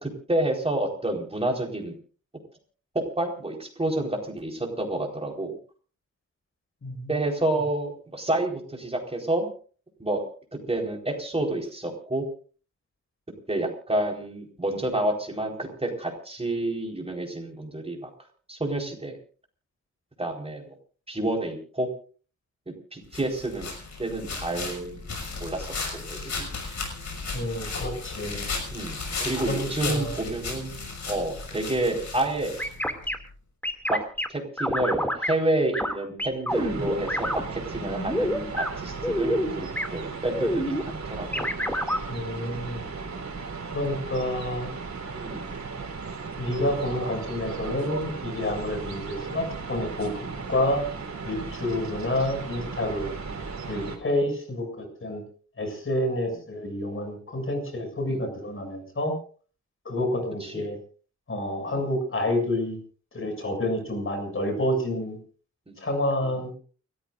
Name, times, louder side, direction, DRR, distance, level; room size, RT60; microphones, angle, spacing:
voice 1, 0.0-1.9 2.9-5.5 7.1-9.5 10.0-10.2 10.7-12.3 13.5-18.1 18.5-19.2 20.2-20.8 21.1-21.9 22.9-23.7 24.0-25.1 25.4-26.5 28.7-30.8 31.1-32.6 33.9-34.0 34.3-41.5 45.1-45.5 53.2-53.4 58.1-58.2 60.4-60.7 61.7-61.8 65.7-65.8 66.2-66.4, right 1 dB, 20° right, 1 dB, 4.4 m, -29 dB
sound 1, 23.1-33.1, left 3 dB, 70° left, 6.3 m, -35 dB
voice 2, 27.3-28.5 29.5-30.1 42.1-42.9 43.7-44.7 46.4-50.1 50.5-50.9 51.2-53.2 53.7-55.2 55.6-59.1 59.9-60.8 61.3-62.8 63.1-65.2 65.8-66.5, left 1 dB, 45° left, 4 dB, 7.1 m, -28 dB
sound 2, 32.6-33.1 33.6-34.3 34.6-35.3 35.7-35.9 36.2-37.4 37.7-38.7 39.0-39.5 39.8-39.9 40.3-40.8 41.3-42.0, equal, 5° left, 2.5 m, -27 dB
sound 3, 36.5-54.0, right 4 dB, 70° right, 4.0 m, -36 dB
29.5 x 14.5 x 2.6 m, 0.41 s
wide cardioid pair, 100°, 29 cm